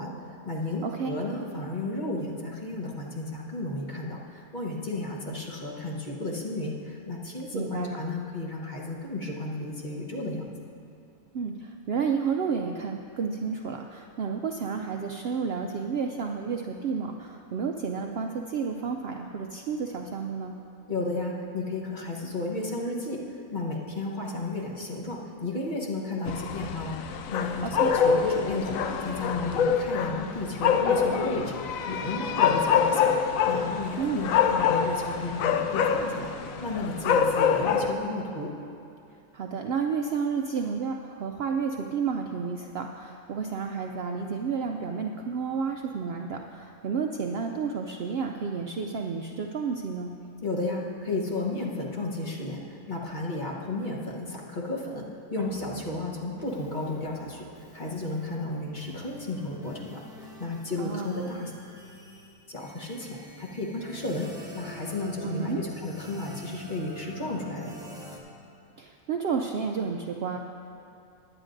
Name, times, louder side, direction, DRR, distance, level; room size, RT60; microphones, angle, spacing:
voice 1, 0.0-10.5 20.9-31.6 31.9-33.1 33.5-38.5 50.4-57.4 57.7-61.5 62.5-67.8, left 2 dB, 35° left, -3 dB, 1.2 m, -33 dB
voice 2, 0.8-1.2 7.5-8.0 11.3-20.6 27.6-27.9 34.0-34.2 39.3-50.1 60.8-61.3 65.2-65.6 68.8-70.4, right 5 dB, 65° right, 3 dB, 0.6 m, -31 dB
sound 1, 26.3-37.9, left 7 dB, 75° left, 1.0 m, -25 dB
sound 2, 55.4-68.2, equal, 5° right, 1.0 m, -46 dB
21.0 x 8.9 x 2.6 m, 2.6 s
omnidirectional pair, 1.5 m